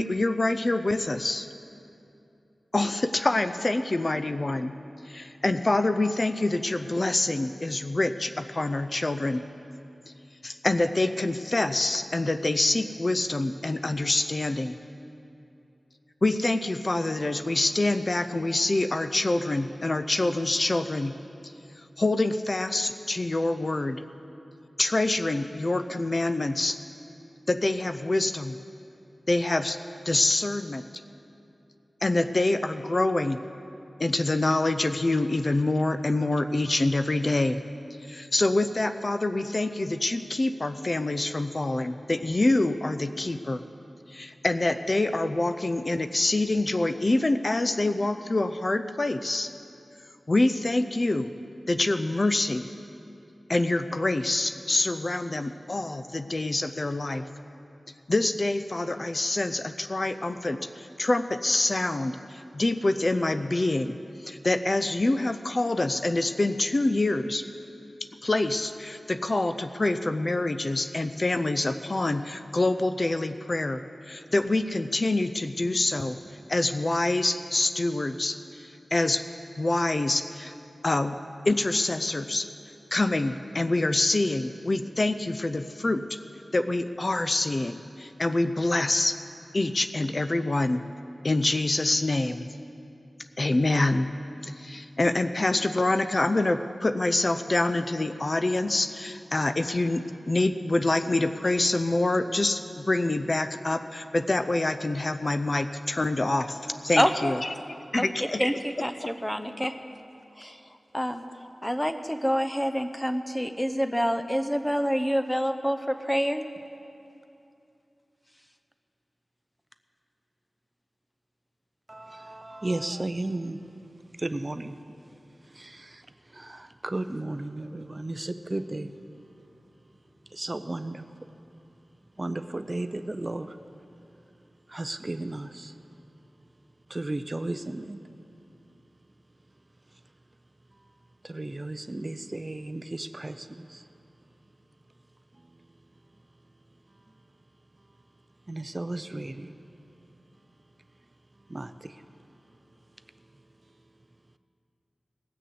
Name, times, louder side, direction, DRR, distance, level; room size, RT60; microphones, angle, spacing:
voice 1, 0.0-1.5 2.7-4.7 5.1-9.4 10.4-14.7 16.2-21.1 21.4-21.5 22.0-24.1 24.8-26.8 27.5-28.6 29.3-29.8 30.1-30.8 32.0-33.4 34.0-37.6 38.0-43.6 44.1-49.5 50.3-51.3 51.7-52.7 53.5-57.3 58.1-67.4 68.2-76.2 76.5-79.2 79.6-80.5 80.8-81.2 81.5-82.5 82.9-86.1 86.5-89.2 89.5-90.8 91.2-92.5 93.4-94.1 94.4-107.5 107.9-108.4, left 2 dB, 40° left, 9 dB, 0.4 m, -26 dB
voice 2, 107.0-107.3 108.0-108.1 108.4-109.7 110.4-110.6 110.9-111.2 111.6-116.4, equal, 5° left, 8 dB, 0.8 m, -27 dB
voice 3, 121.9-123.6 124.1-129.8 130.2-131.5 132.2-133.6 134.7-136.0 136.9-138.0 138.4-138.5 139.9-140.0 140.7-143.9 145.3-147.4 147.8-148.1 148.5-150.1 150.3-150.5 150.9-151.0 151.3-153.8, right 2 dB, 30° right, 10 dB, 0.5 m, -36 dB
18.5 x 6.6 x 7.7 m, 2.7 s
wide cardioid pair, 70°, 0 cm